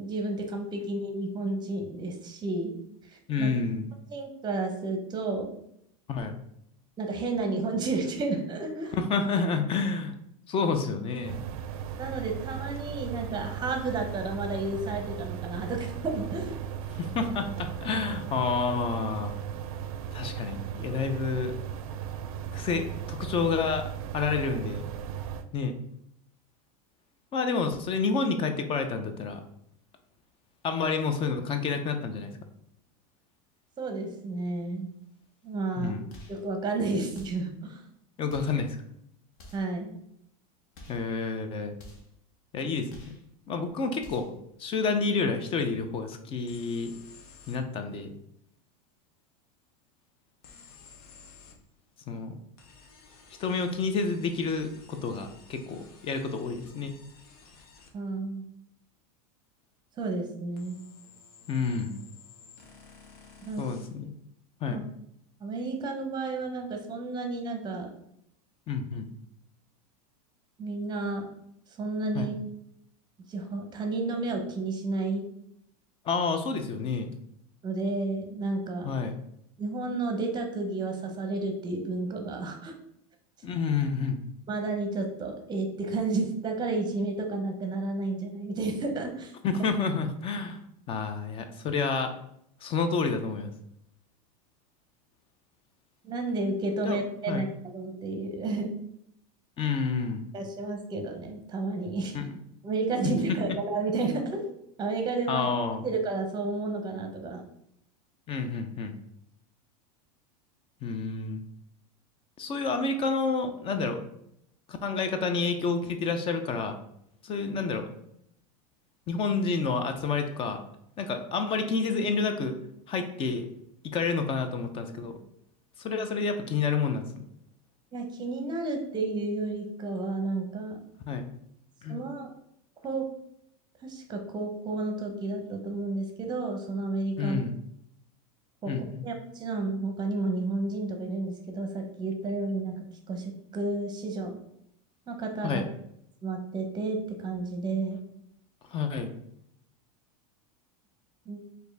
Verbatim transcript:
自分って完璧に日本人ですし、なんか日うん。本人からすると、はい。なんか変な日本人みたいな。そうですよね。なので、たまになんかハーフだったらまだ許されてたのかなとか。ああ、確かに。いや、だいぶ癖、特徴があられるんで、ね。まあでも、それ日本に帰ってこられたんだったら、あんまりもうそういうの関係なくなったんじゃないですか。そうですね。まあ、うん。よくわかんないですけど。よくわかんないですか。はい。へえ。いや、いいですね。まあ僕も結構、集団にいるよりは一人でいる方が好きになったんで、その、人目を気にせずできることが結構やること多いですね。うん、そうですね。うん。なんそうですね。はい。うまあ、アメリカの場合はなんかそんなになんかんうん。みんなそんなにはい。自分他人の目を気にしないああ、そうですよね。ので、なんかはい。日本の出た釘は刺されるっていう文化が うんうんうん。まだにちょっとえーって感じです。だからいじめとかなくならないんじゃないみたいな。ああ、いや、そりゃ、その通りだと思います。なんで受け止めらじゃあ、れないんだはい。ろうっていううん気がしますけどね、たまに。うん。うん。アメリカ人だからかなみたいな。アメリカで生まれてるああ、からそう思うのかなとか。うんうんうん。うん。そういうアメリカの、なんだろう、考え方に影響を受けていらっしゃるから、そういう、なんだろう、日本人の集まりとか、なんかあんまり気にせず遠慮なく入っていかれるのかなと思ったんですけど、それはそれでやっぱ気になるもんなんですね。いや、気になるっていうよりかは、なんか、はい。その、こう、確か高校の時だったと思うんですけど、そのアメリうカのん。う高校、いや、ん。もちろん他にも日本人とかいるんですけど、さっき言ったようになんか帰国子女の方がはい。集まっててって感じで、はい。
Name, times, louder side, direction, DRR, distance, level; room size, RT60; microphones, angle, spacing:
voice 1, 0.0-2.8 3.0-3.5 4.1-5.5 7.0-8.9 12.0-16.6 33.8-34.9 35.4-35.9 36.3-37.8 39.5-39.9 57.9-58.5 60.0-60.8 63.5-63.7 64.7-64.8 65.4-67.9 70.6-71.3 71.8-72.3 73.3-75.3 77.6-78.9 79.6-82.7 84.5-89.3 96.0-97.5 97.7-98.7 100.3-102.2 102.6-104.5 104.8-105.5 105.8-107.4 127.9-130.8 131.9-132.3 132.8-133.1 133.8-137.4 138.6-138.7 139.0-144.4 145.1-145.6 146.2-148.0 151.3-151.4, right 3 dB, 25° right, 4 dB, 0.8 m, -31 dB
voice 2, 3.3-3.9 6.1-6.4 8.9-10.1 10.5-11.4 17.0-19.3 20.1-21.5 22.5-23.9 24.1-24.9 25.5-25.8 27.3-29.4 30.6-32.3 35.8-36.0 38.2-38.8 40.9-41.7 42.5-42.9 43.5-44.3 44.6-46.9 47.5-48.1 52.1-52.4 53.4-56.9 61.5-62.0 63.6-64.1 64.6-64.8 68.7-69.1 72.1-72.3 76.0-77.1 78.8-79.2 83.4-84.2 89.4-90.6 90.9-92.1 92.6-93.5 96.8-97.5 99.6-100.2 102.1-102.3 103.0-103.1 105.3-105.9 108.3-108.9 110.8-111.4 112.4-114.0 114.7-116.8 117.2-117.9 119.1-120.6 121.0-122.6 122.9-123.5 123.8-125.2 125.8-127.1 131.1-131.3 131.8-132.0 137.2-137.6 138.7-139.0 145.4-145.7 148.7-149.1, left 4 dB, 30° left, 8 dB, 0.5 m, -29 dB
sound 1, 11.2-25.4, right 9 dB, 75° right, 0.4 m, -37 dB
sound 2, 36.1-36.5 37.1-37.6 38.3-38.7 39.3-39.8 40.7-41.1 41.8-42.2 42.9-43.3 44.0-44.4, left 1 dB, 55° left, 1.0 m, -50 dB
sound 3, 46.5-47.6 50.4-51.6 52.6-57.9 60.6-63.9, left 5 dB, 80° left, 0.8 m, -54 dB
4.2 x 2.6 x 3.3 m, 0.74 s
supercardioid pair, 125°, 19 cm